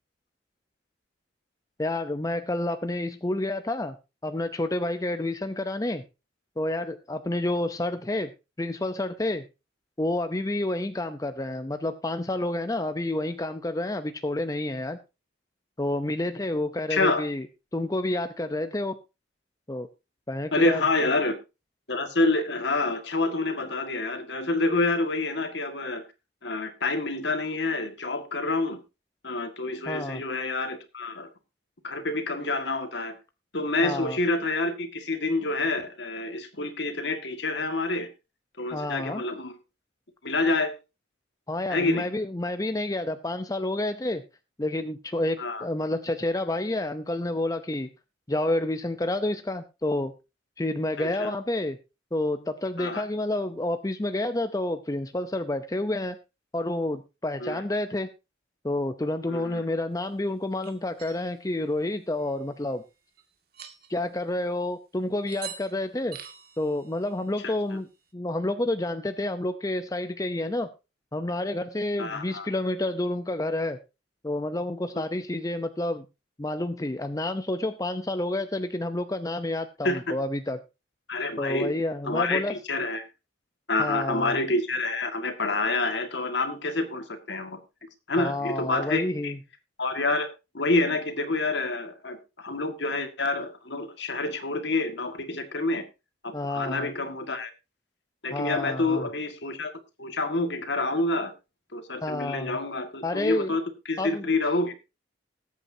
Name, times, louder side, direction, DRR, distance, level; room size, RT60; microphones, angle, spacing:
voice 1, 1.8-4.0 4.2-6.0 6.6-8.3 8.6-9.4 10.0-15.0 15.8-17.5 17.7-19.0 19.7-19.9 20.3-20.8 29.9-30.2 33.8-34.2 38.7-39.2 41.5-44.2 44.6-47.9 48.3-50.1 50.6-51.8 52.1-56.2 56.5-58.1 58.6-62.8 63.9-66.2 66.6-67.9 68.1-70.7 71.1-73.8 74.2-76.1 76.4-80.6 81.4-82.5 83.8-84.4 88.2-89.4 96.3-96.9 98.3-99.1 102.0-102.6 103.0-103.6 104.0-104.3, left 1 dB, 20° left, 9 dB, 0.6 m, -29 dB
voice 2, 16.9-17.2 20.5-21.3 21.9-26.0 26.4-28.8 29.2-31.3 31.8-33.2 33.5-38.1 38.6-39.6 40.2-40.7 41.7-42.1 45.4-45.7 51.0-51.3 52.8-53.0 57.4-57.6 59.3-59.6 67.4-67.5 72.0-72.5 79.8-80.1 81.1-81.7 82.0-83.1 83.7-87.6 88.1-89.3 89.8-90.3 90.5-95.8 96.2-97.5 98.2-99.7 100.0-101.3 101.7-104.7, left 2 dB, 65° left, 7 dB, 1.8 m, -28 dB
sound 1, 60.6-61.2 62.2-62.7 63.2-63.3 63.5-64.2 65.3-65.7 66.1-68.0, right 9 dB, 55° right, 1.8 m, -45 dB
19.5 x 8.5 x 2.7 m, 0.27 s
head